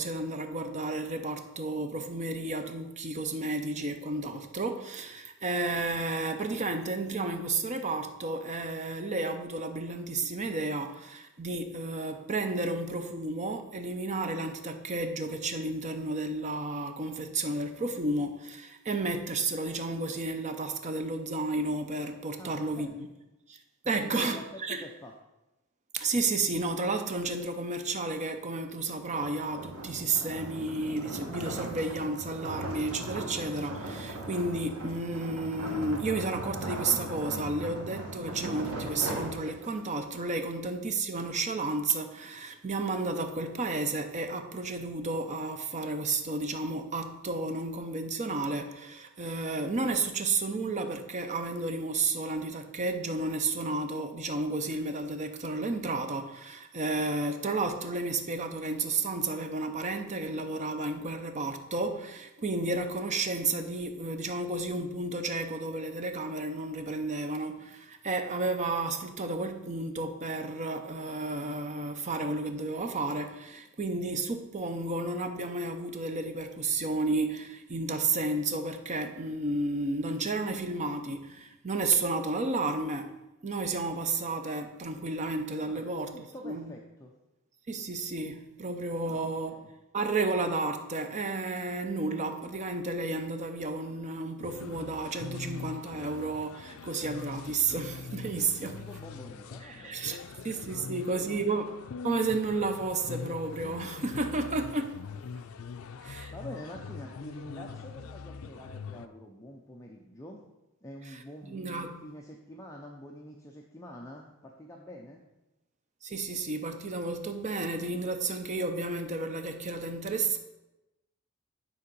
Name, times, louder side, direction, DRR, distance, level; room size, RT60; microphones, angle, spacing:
voice 1, 0.0-23.1 23.5-23.6 23.9-24.8 25.9-83.1 83.4-86.7 87.7-89.6 89.9-98.8 99.6-100.2 100.4-101.7 102.0-105.0 106.0-106.3 111.1-111.2 111.5-112.0 116.0-120.4, right 3 dB, 35° right, 7 dB, 0.6 m, -32 dB
voice 2, 22.4-23.0 23.8-24.4 24.7-25.1 85.7-87.1 89.0-89.7 98.6-101.6 106.1-110.4 110.8-115.2, left 1 dB, 15° left, -1 dB, 0.6 m, -47 dB
sound 1, 29.0-40.0, right 1 dB, 85° right, 1.5 m, -39 dB
Prague venue + live band rehearsing, 94.4-109.1, left 5 dB, 70° left, 0.4 m, -43 dB
9.5 x 3.8 x 5.3 m, 0.97 s
head